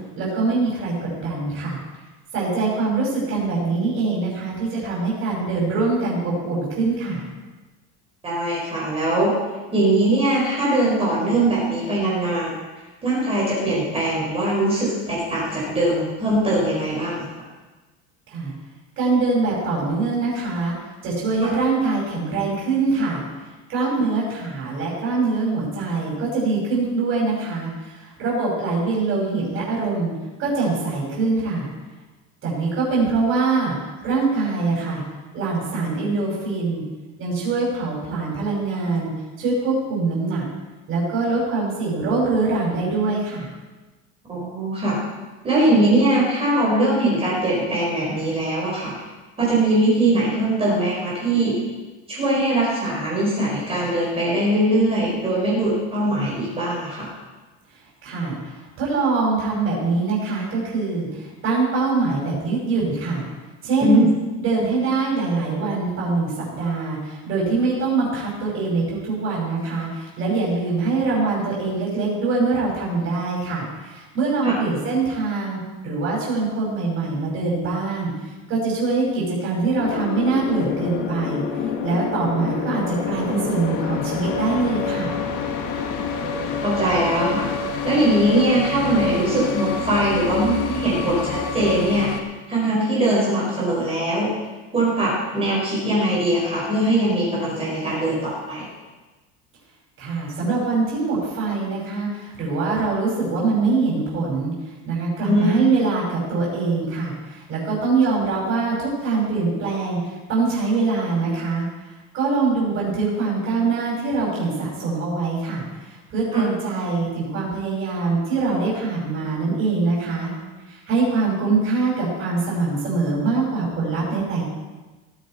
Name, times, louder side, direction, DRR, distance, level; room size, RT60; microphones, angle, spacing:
voice 1, 0.2-1.8 2.3-7.2 18.3-18.5 19.0-20.7 21.0-23.2 23.7-30.1 30.4-31.7 32.4-33.8 34.0-35.0 35.3-36.8 37.2-39.1 39.4-40.4 40.9-43.5 58.0-63.3 63.6-64.1 64.4-78.1 78.5-81.4 81.8-85.2 100.0-104.5 104.8-111.6 112.1-120.3 120.7-124.4, right 3 dB, 40° right, -6 dB, 5.6 m, -23 dB
voice 2, 8.2-9.3 9.7-12.6 13.0-17.3 21.4-21.5 44.3-45.0 45.4-49.0 49.4-51.6 52.1-57.1 63.8-64.1 74.4-74.6 86.2-87.5 87.8-92.1 92.5-94.3 94.7-98.7 105.2-105.5 116.3-116.5, right 1 dB, 20° right, -6 dB, 4.4 m, -21 dB
the-middle-realm, 79.8-92.2, left 5 dB, 80° left, 1.6 m, -27 dB
18.0 x 10.0 x 4.4 m, 1.2 s
cardioid pair, 160°, 31 cm